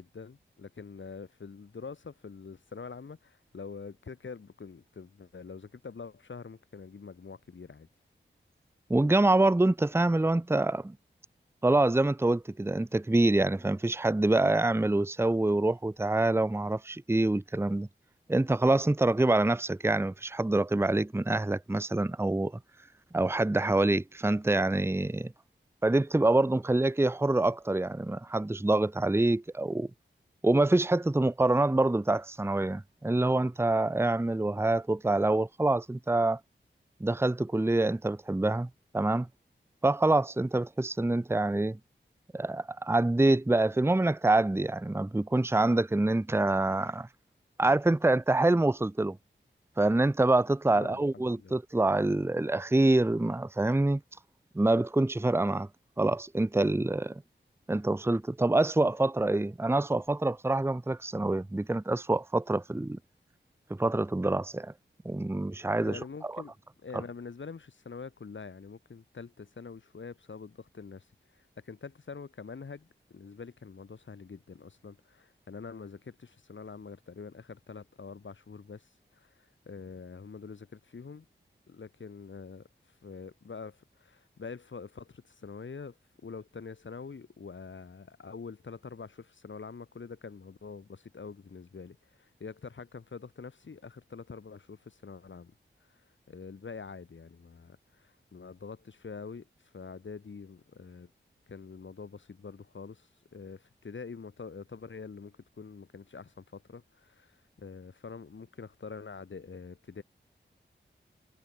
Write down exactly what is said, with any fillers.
جدا. لكن آه، في الدراسة في الثانوية العامة لو كده كده كنت ب- لو ذاكرت قبلها بشهر ممكن اجيب مجموع كبير عادي. والجامعة برضو انت فاهم اللي هو انت خلاص زي ما انت قلت كده انت كبير يعني، فمفيش حد بقى يعمل ويسوي وروح وتعالى وما اعرفش ايه والكلام ده. انت خلاص انت رقيب على نفسك يعني، مفيش حد رقيب عليك من اهلك مثلا او او حد حواليك، فانت يعني فدي بتبقى برضو مخليك ايه حر اكتر يعني، ما حدش ضاغط عليك او وما فيش حتة المقارنات برضو بتاعت الثانوية اللي هو انت اعمل وهات واطلع الاول. خلاص انت دخلت كلية انت بتحبها تمام، فخلاص انت بتحس ان انت يعني ايه عديت بقى، في المهم انك تعدي يعني، ما بيكونش عندك ان انت عارف انت انت حلم وصلت له، فان انت بقى تطلع اه الحمد الاول لله. تطلع ال- الاخير ما فاهمني، ما بتكونش فارقة معاك. خلاص انت ال... انت وصلت. طب اسوأ فترة ايه؟ انا اسوأ فترة بصراحة زي ما قلت لك الثانوية دي كانت اسوأ فترة في ال... في فترة الدراسة يعني، ومش عايز يعني اشوفها ممكن، ولا يعني أنا اتذكرها. بالنسبة لي مش الثانوية كلها، يعني ممكن تالتة ثانوي شوية بسبب الضغط النفسي. لكن تالتة ثانوي كمنهج بالنسبة لي كان الموضوع سهل جدا أصلا. يعني أنا ما ذاكرتش في الثانوية العامة غير تقريبا آخر تلات أو أربع شهور بس. آه، هم دول اللي ذاكرت فيهم. لكن آه، في بقى في باقي الف- فترة الثانوية في أولى وتانية ثانوي وأول تلات أربع شهور في الثانوية العامة كل ده كان موضوع بسيط أوي بالنسبة لي. هي أكتر حاجة كان فيها ضغط نفسي آخر تلات أربع شهور في الثانوية العامة. آه، الباقي عادي يعني، ما ما ضغطتش فيها أوي. في إعدادي آه، كان الموضوع بسيط برضو خالص. آه، في ابتدائي معت- يعتبر هي اللي ممكن تكون ما كانتش أحسن فترة. آه، فأنا ممكن أختار أنا إعدا- آه، ابتدائي.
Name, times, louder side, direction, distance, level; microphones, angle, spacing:
voice 1, 0.0-7.9 50.7-51.6 65.8-66.5 66.8-71.1 71.3-81.3 81.7-86.0 86.2-95.6 95.9-101.1 101.5-110.0, left 5 dB, 75° left, 5.4 m, -45 dB
voice 2, 8.9-10.9 11.6-17.9 18.3-22.5 23.1-25.3 25.8-29.9 30.4-36.4 37.0-38.7 38.9-39.3 39.8-41.8 42.3-47.1 47.6-49.2 49.8-54.0 54.5-55.7 56.0-57.2 57.7-63.0 63.8-64.7 65.0-66.3, right 2 dB, 10° right, 0.8 m, -26 dB
wide cardioid pair, 60°, 20 cm